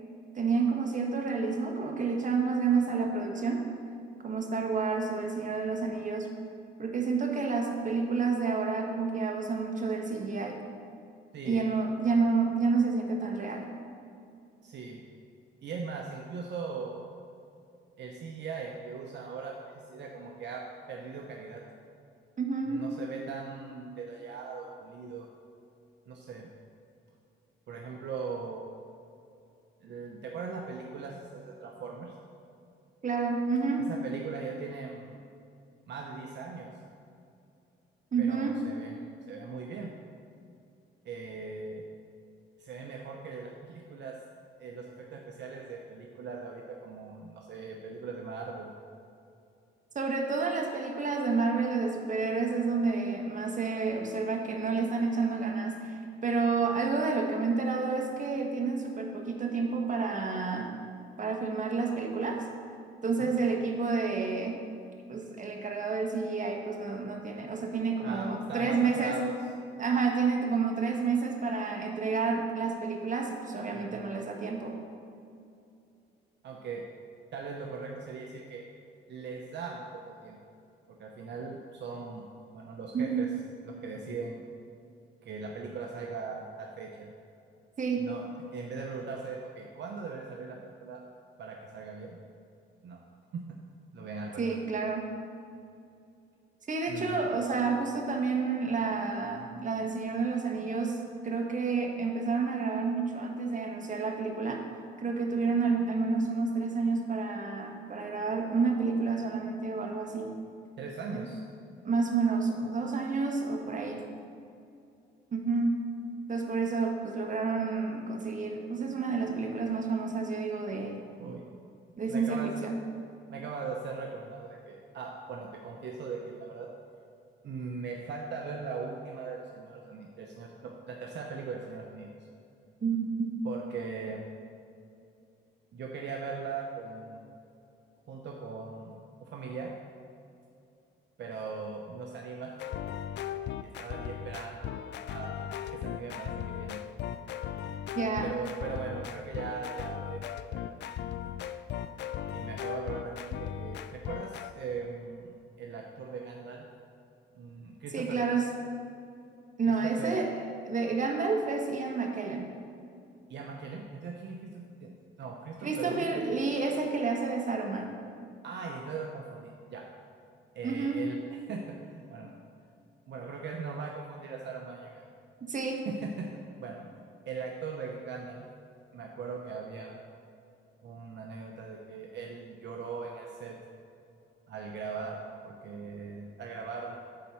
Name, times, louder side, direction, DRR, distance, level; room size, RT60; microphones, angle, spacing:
voice 1, 0.3-3.6 4.2-6.3 6.8-10.6 11.4-13.7 22.4-22.8 33.0-33.8 38.1-38.6 49.9-60.7 61.2-62.5 63.0-64.6 65.1-69.2 69.8-74.8 82.9-83.3 87.8-88.0 94.4-95.1 96.7-101.0 101.2-104.6 105.0-110.3 111.1-111.3 111.8-114.0 115.3-115.8 116.3-121.0 122.0-122.7 132.8-133.3 147.9-148.3 157.9-158.5 159.6-160.3 160.6-162.5 165.6-167.9 170.6-171.0 175.5-175.8, right 4 dB, 40° right, 2 dB, 1.4 m, -29 dB
voice 2, 11.3-11.7 14.6-15.0 15.6-17.0 18.0-21.6 22.7-25.3 26.1-26.5 27.7-28.7 29.8-32.1 33.8-35.3 35.9-36.7 38.2-39.9 41.0-41.9 42.6-44.2 44.6-48.7 51.2-51.3 63.2-63.3 68.0-69.3 73.7-74.1 76.4-76.9 77.3-78.6 79.1-80.4 81.0-82.2 82.5-83.3 83.6-84.4 85.2-87.1 88.0-88.2 88.5-91.0 91.4-92.2 92.8-93.0 93.3-93.6 93.9-94.5 96.9-97.3 110.8-111.4 111.8-111.9 121.2-121.4 122.1-122.5 123.3-126.7 127.4-132.1 133.4-134.2 135.7-137.3 138.1-139.7 141.2-142.6 143.6-146.8 148.2-150.6 152.3-156.7 157.3-158.3 159.7-160.2 163.3-164.9 165.2-166.1 168.4-169.9 170.5-171.2 171.5-172.3 173.1-175.0 175.9-176.3 176.6-176.8 177.3-178.5 178.9-180.0 180.8-183.6 184.5-187.0, right 5 dB, 60° right, 1 dB, 0.8 m, -40 dB
sound 1, 142.6-154.5, left 10 dB, 60° left, 0.4 m, -38 dB
9.0 x 4.3 x 7.0 m, 2.5 s
cardioid pair, 90°, 20 cm